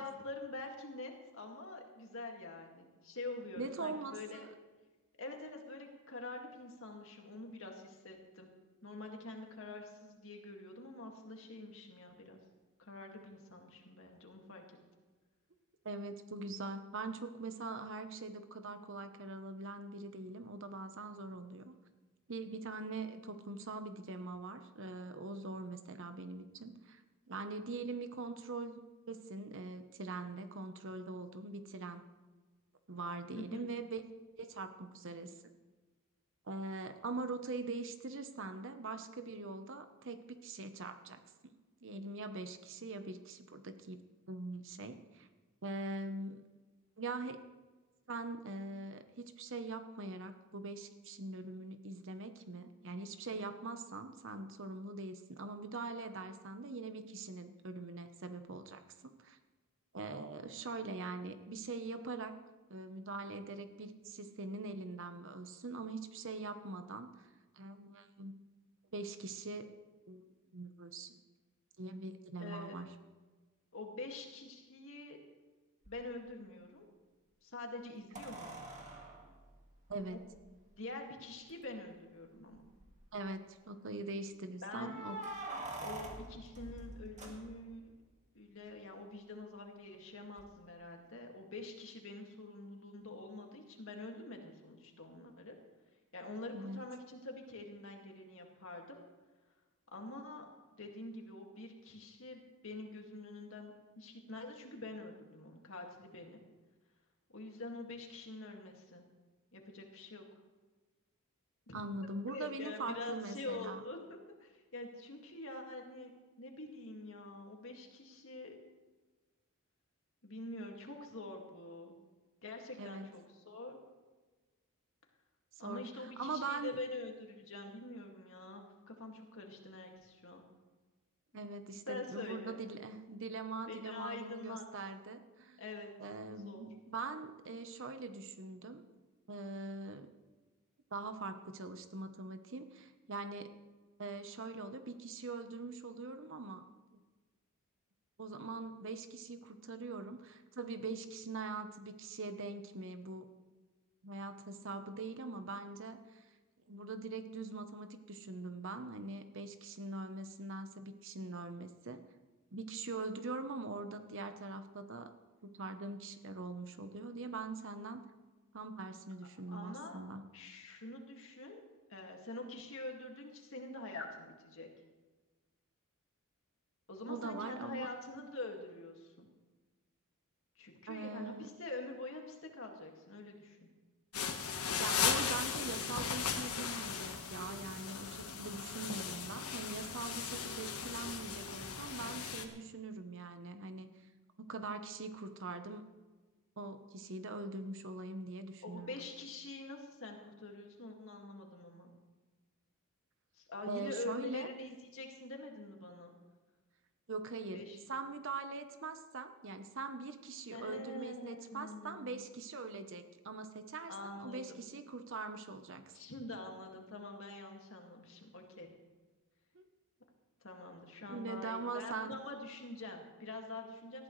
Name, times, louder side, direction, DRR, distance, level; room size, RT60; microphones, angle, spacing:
voice 1, 0.0-4.5 5.2-8.5 8.8-12.4 12.8-14.8 33.3-33.7 72.4-72.9 73.7-75.2 75.9-76.9 77.4-78.6 80.1-80.3 80.8-82.7 84.6-85.0 85.8-87.8 88.3-95.6 96.1-99.0 99.9-100.5 100.7-106.4 107.3-109.1 109.5-110.2 111.7-111.8 112.3-118.5 120.2-122.0 122.4-123.8 125.6-130.4 131.9-132.6 133.7-134.7 135.6-135.9 136.3-136.6 169.5-170.0 170.3-171.6 171.9-174.7 176.9-179.3 180.6-183.7 198.6-201.9 203.4-206.1 207.5-207.8 210.5-212.2 213.9-214.6 215.9-218.7 220.4-224.0, left 2 dB, 65° left, 2 dB, 2.2 m, -46 dB
voice 2, 3.6-4.5 15.8-21.7 22.3-27.0 27.3-28.8 29.1-32.1 32.9-34.0 34.4-35.3 36.5-41.2 41.8-44.0 44.3-45.3 45.6-46.4 47.0-47.4 48.1-59.4 59.9-62.4 62.7-67.1 67.6-68.3 68.9-69.7 70.1-71.2 71.8-72.9 78.1-78.2 79.9-80.2 83.1-85.2 96.5-96.8 111.7-113.8 122.8-123.1 125.6-125.8 126.2-126.8 131.3-135.6 136.0-138.8 139.3-140.1 140.9-143.5 144.0-146.7 146.9-147.0 148.2-153.3 154.0-156.2 156.7-162.0 162.5-165.1 165.4-168.0 168.5-170.2 177.1-177.9 180.9-181.5 184.8-193.9 194.4-195.8 196.6-198.9 203.7-204.5 207.1-207.6 207.9-216.0 219.5-219.7 221.1-222.2, right 3 dB, 60° right, 9 dB, 1.0 m, -43 dB
sound 1, 75.8-75.9 78.1-80.5 81.5-81.6 81.9-82.0 82.5-83.0 84.7-87.9 90.4-90.5, right 2 dB, 35° right, 2.0 m, -46 dB
sound 2, 184.1-192.5, left 6 dB, 90° left, 1.4 m, -37 dB
19.0 x 14.0 x 3.2 m, 1.2 s
head